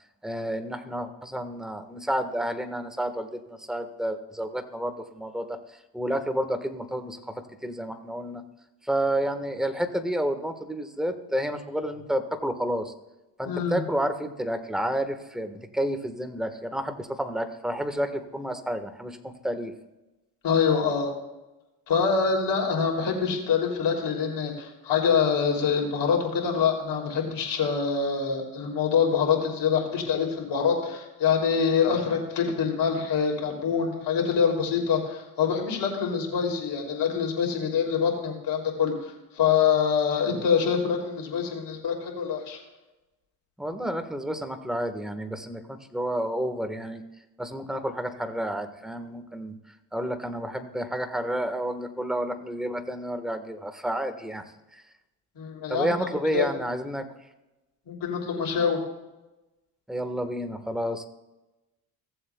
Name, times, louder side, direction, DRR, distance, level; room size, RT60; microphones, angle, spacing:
voice 1, 0.2-8.4 8.8-12.9 13.4-19.7 31.9-32.1 40.3-40.4 43.6-47.0 47.4-49.5 49.9-54.4 54.7-54.8 55.7-57.0 59.9-61.1, equal, ahead, 8 dB, 1.5 m, -30 dB
voice 2, 13.5-13.8 20.4-21.1 21.9-42.6 55.3-56.1 56.3-56.5 57.9-58.8, left 6 dB, 65° left, 1 dB, 3.2 m, -25 dB
17.0 x 7.7 x 2.3 m, 1.0 s
hypercardioid pair, 55°, 45 cm